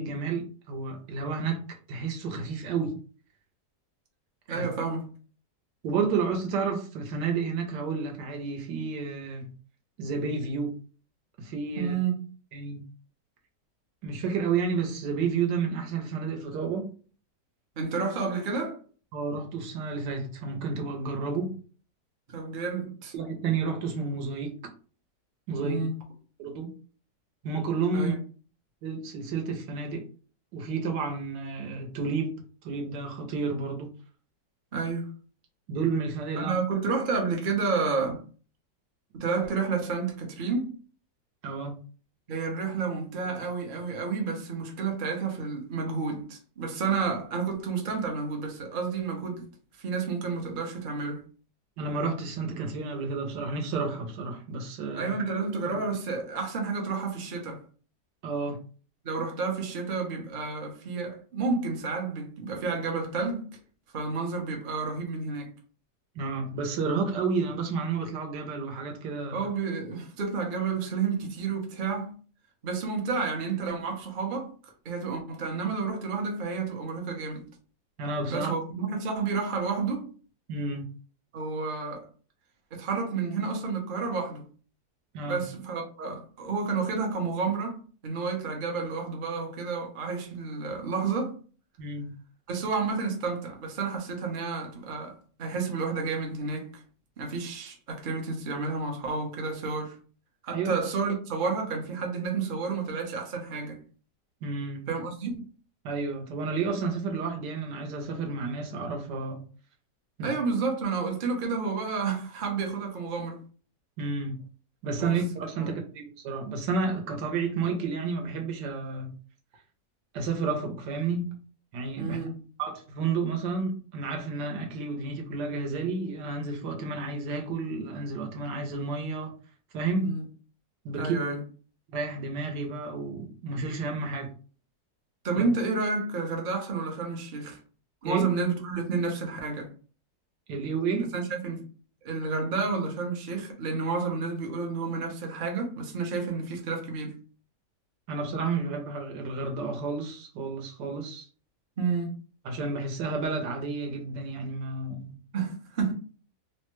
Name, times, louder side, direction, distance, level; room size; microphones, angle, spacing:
voice 1, 0.0-1.6 1.9-3.0 4.5-4.7 5.8-9.5 10.0-10.8 11.4-11.9 12.5-12.8 14.0-16.9 19.1-21.6 23.1-24.6 25.5-25.8 26.4-26.7 27.4-28.1 28.8-30.1 30.5-33.9 35.7-36.5 41.4-41.8 43.2-43.3 51.8-55.1 55.6-55.8 58.2-58.6 66.1-69.5 78.0-78.5 80.5-80.9 85.1-85.4 91.8-92.1 100.5-100.7 104.4-104.9 105.8-109.4 110.2-110.3 114.0-114.4 114.8-119.2 120.1-121.4 121.7-122.2 122.6-129.3 129.7-130.1 130.8-131.2 131.9-134.3 135.3-135.4 138.0-138.3 140.5-141.1 148.1-151.3 152.4-155.2, right 4 dB, 80° right, 1.4 m, -31 dB
voice 2, 4.5-5.1 11.8-12.3 17.8-18.8 22.3-23.1 25.6-26.0 27.9-28.2 34.7-35.1 36.4-38.2 39.1-40.8 42.3-49.4 49.8-51.2 54.9-57.6 59.0-63.6 63.9-65.5 69.3-72.1 72.6-74.5 74.8-77.4 78.3-80.1 81.3-82.1 82.7-84.4 85.3-91.3 92.5-96.8 97.2-100.0 100.4-103.8 104.9-105.5 110.2-113.4 115.0-115.2 115.6-115.7 122.0-122.5 130.0-130.2 130.9-131.4 135.2-137.6 138.0-139.7 141.1-141.7 142.0-147.2 151.8-152.2 155.3-155.9, right 4 dB, 55° right, 0.6 m, -30 dB
3.2 x 2.1 x 3.0 m
omnidirectional pair, 1.9 m